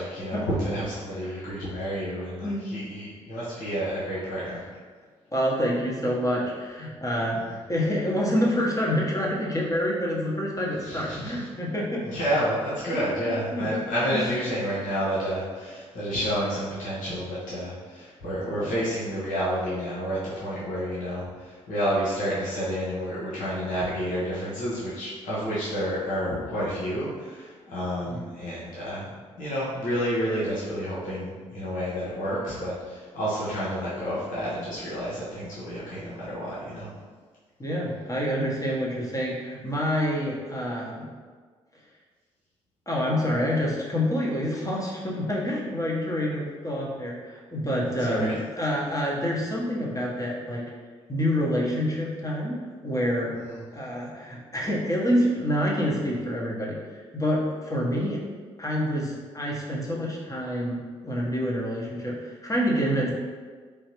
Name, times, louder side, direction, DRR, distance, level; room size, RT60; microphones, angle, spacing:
voice 1, 0.0-4.6 7.3-7.5 10.8-11.5 12.0-36.9 48.0-48.4 53.3-53.6, equal, 60° left, -9 dB, 1.2 m, -30 dB
voice 2, 1.2-1.5 2.4-2.7 5.3-7.4 7.7-12.1 12.9-13.8 14.1-14.3 18.6-18.8 28.1-28.2 37.6-41.1 42.9-50.6 51.1-52.6 52.8-53.3 53.7-56.8 57.1-58.2 58.6-60.8 61.0-63.1, equal, 20° left, -4 dB, 1.2 m, -27 dB
3.8 x 3.4 x 3.0 m, 1.5 s
hypercardioid pair, 40°, 15 cm